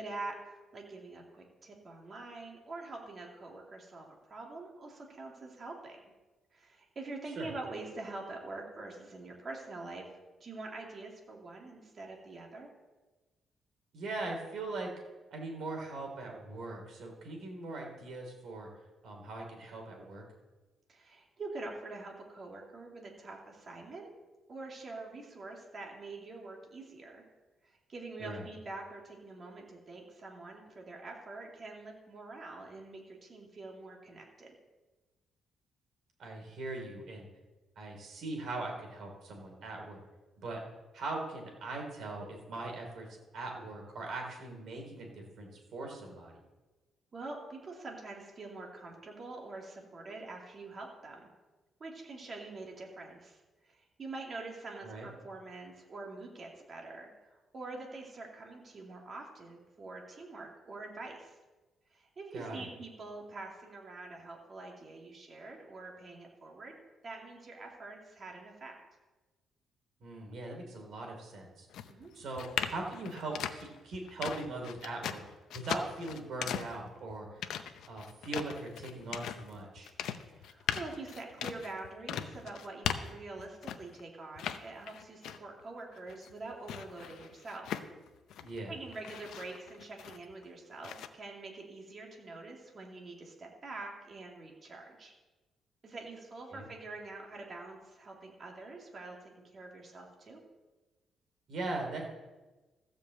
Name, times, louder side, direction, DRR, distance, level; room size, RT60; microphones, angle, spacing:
voice 1, 0.0-6.1 6.5-10.1 10.4-12.7 20.9-24.1 24.5-27.2 27.6-34.5 47.1-51.2 51.8-61.4 61.9-66.8 67.0-68.8 71.9-72.1 80.3-87.7 88.4-95.1 95.8-100.4, right 3 dB, 35° right, 0 dB, 2.3 m, -45 dB
voice 2, 13.9-14.9 15.3-18.7 19.0-20.2 28.2-28.5 36.2-37.3 37.8-40.0 40.4-40.6 40.9-46.4 54.8-55.1 62.3-62.7 70.0-71.7 72.1-75.2 75.6-77.4 77.9-79.9 88.4-88.7 96.5-96.7 101.5-102.1, right 2 dB, 60° right, 1 dB, 3.0 m, -40 dB
sound 1, 71.7-84.0 84.4-85.6 86.0-88.6 88.9-90.4 90.8-91.1, left 9 dB, 85° left, 0.6 m, -39 dB
14.0 x 5.2 x 7.6 m, 1.2 s
cardioid pair, 140°, 0 cm